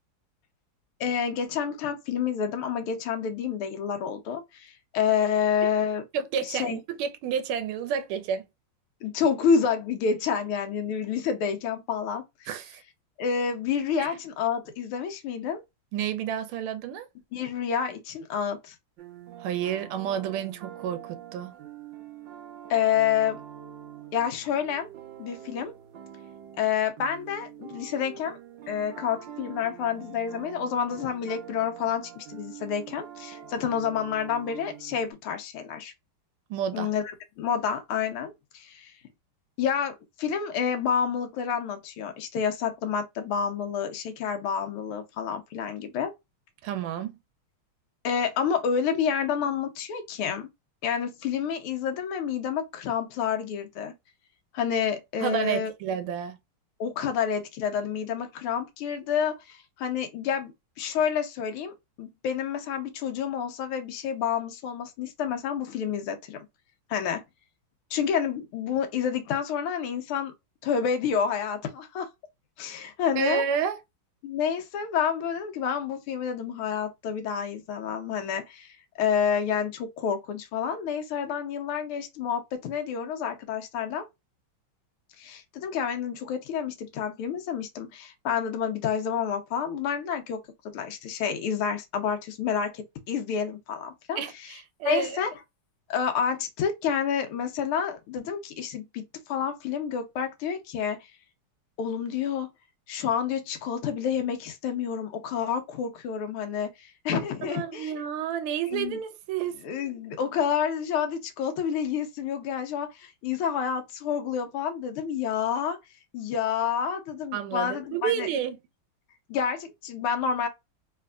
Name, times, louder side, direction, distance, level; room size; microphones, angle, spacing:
voice 1, 1.0-6.0 6.5-6.8 9.0-12.5 13.2-15.6 17.3-18.7 22.7-23.4 24.1-24.9 25.2-25.7 26.6-28.4 28.7-35.9 36.7-37.1 37.4-38.9 39.6-46.1 48.0-50.5 50.8-53.9 54.5-55.7 56.8-60.5 60.8-66.5 66.9-67.2 67.9-70.3 70.6-72.1 72.6-73.4 74.2-84.1 85.2-90.4 90.7-94.2 94.8-95.3 95.9-101.0 101.8-102.5 102.9-107.9 108.7-109.0 109.6-115.8 116.1-118.3 119.3-120.5, left 7 dB, 90° left, 1.7 m, -29 dB
voice 2, 6.1-8.4 12.5-12.8 14.0-14.1 15.9-17.1 19.4-21.5 36.5-36.9 46.6-47.1 55.2-56.4 73.1-73.8 94.2-95.2 107.1-109.6 117.3-118.6, right 8 dB, 85° right, 1.5 m, -30 dB
sound 1, 19.0-35.1, right 10 dB, 65° right, 1.5 m, -45 dB
3.5 x 3.3 x 2.3 m
omnidirectional pair, 2.3 m